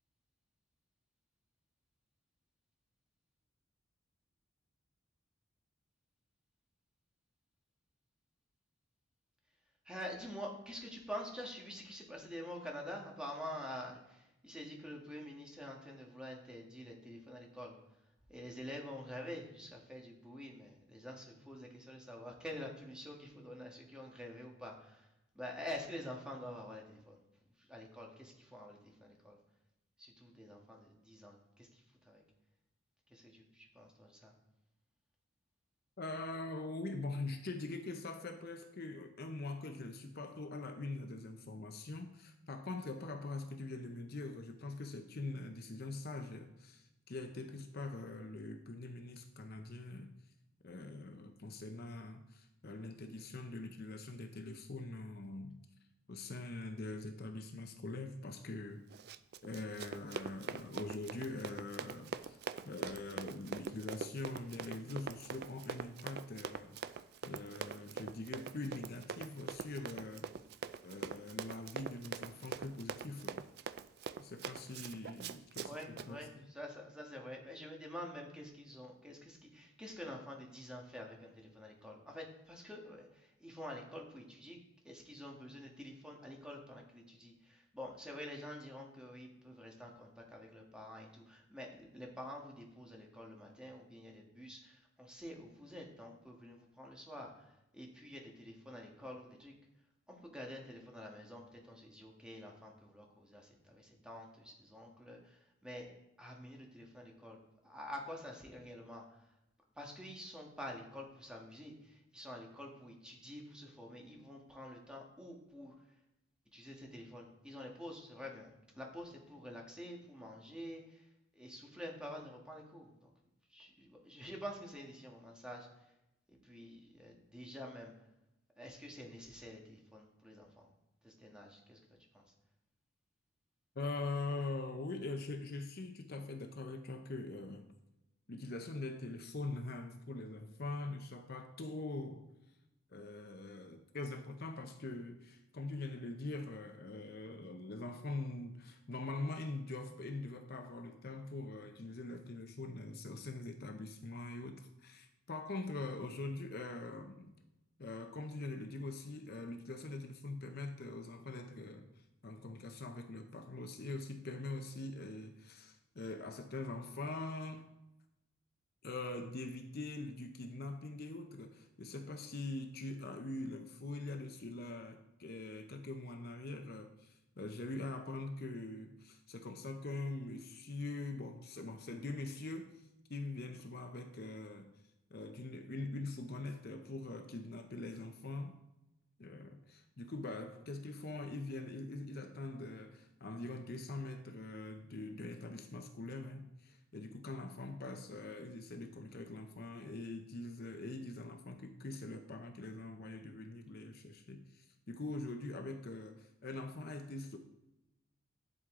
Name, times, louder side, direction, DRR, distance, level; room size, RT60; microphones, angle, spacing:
voice 1, 9.8-17.8 18.3-25.1 25.3-27.2 27.6-29.4 30.0-32.2 33.1-34.3 75.6-84.6 84.8-99.5 100.1-105.9 106.2-107.4 107.6-109.0 109.7-115.7 116.5-118.5 118.7-121.1 121.3-123.1 123.5-125.8 126.3-127.9 128.6-130.7 131.0-131.8 132.1-132.2, left 1 dB, 5° right, 0 dB, 1.5 m, -48 dB
voice 2, 36.0-50.1 50.6-55.6 56.1-58.8 59.4-62.4 62.6-70.3 70.8-73.4 74.2-76.5 133.8-137.7 138.3-142.2 142.9-157.3 157.8-161.9 162.2-167.7 168.8-182.8 183.1-184.7 185.1-188.5 189.2-207.4, left 2 dB, 50° left, 6 dB, 0.7 m, -43 dB
Run, 58.9-76.1, right 6 dB, 55° right, 0.4 m, -44 dB
9.4 x 7.8 x 3.7 m, 0.89 s
head